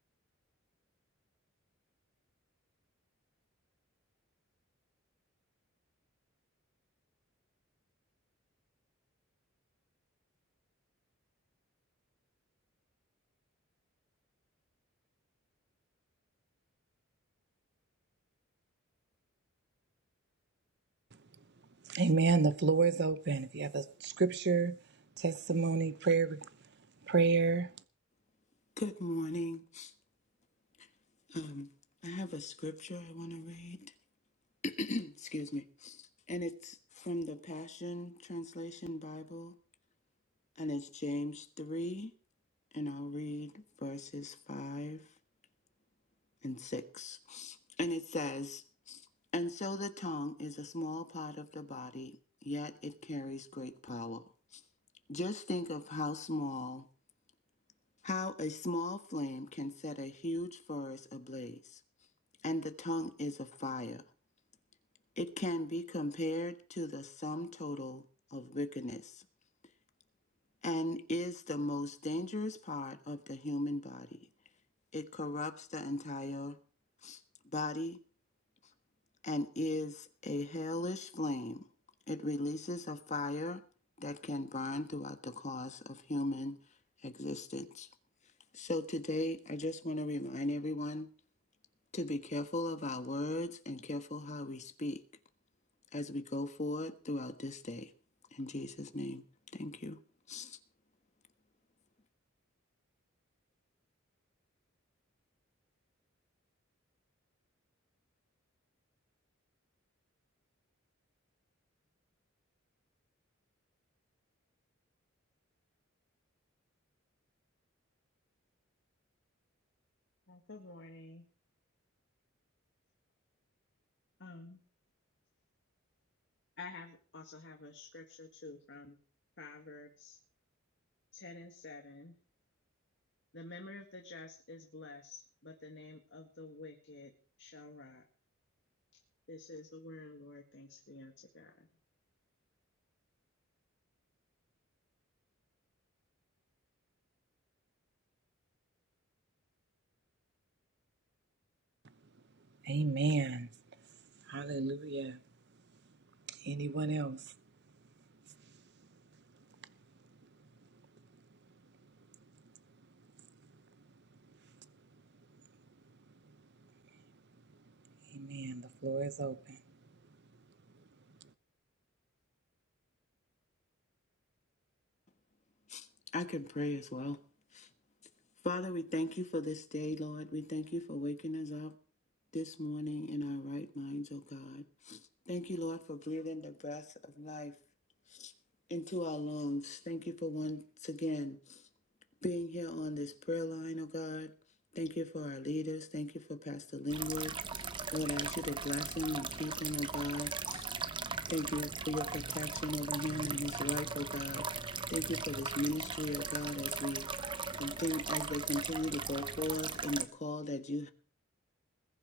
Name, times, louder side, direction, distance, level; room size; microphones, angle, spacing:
voice 1, 21.8-24.8 25.2-26.5 27.0-27.7 152.6-153.5 154.3-155.2 156.3-157.2 168.1-169.6, right 4 dB, 55° right, 0.8 m, -30 dB
voice 2, 28.8-29.9 30.8-30.9 31.3-31.7 32.0-33.9 34.6-39.5 40.6-42.1 42.7-45.1 46.4-49.0 49.3-52.2 52.4-54.2 54.5-54.6 55.1-56.9 58.0-61.8 62.4-64.0 65.2-68.0 68.3-69.2 70.6-74.3 74.9-76.6 77.0-77.2 77.5-78.0 79.2-81.7 82.1-83.6 84.0-86.6 87.0-87.9 88.5-91.1 91.9-95.0 95.9-97.9 98.3-99.2 99.5-100.0 100.3-100.6 175.7-175.9 176.1-177.2 177.5-177.7 178.4-181.8 182.3-185.0 185.3-187.6 188.1-188.3 188.7-191.6 192.2-194.3 194.7-200.7 201.3-210.9, left 1 dB, 35° left, 1.3 m, -38 dB
voice 3, 120.3-121.2 124.2-124.6 126.6-129.0 129.4-130.2 131.1-132.1 133.3-137.1 137.4-138.0 139.3-141.7, left 3 dB, 60° left, 2.0 m, -50 dB
sound 1, 196.9-210.0, right 5 dB, 25° right, 0.8 m, -38 dB
21.0 x 11.0 x 5.0 m
head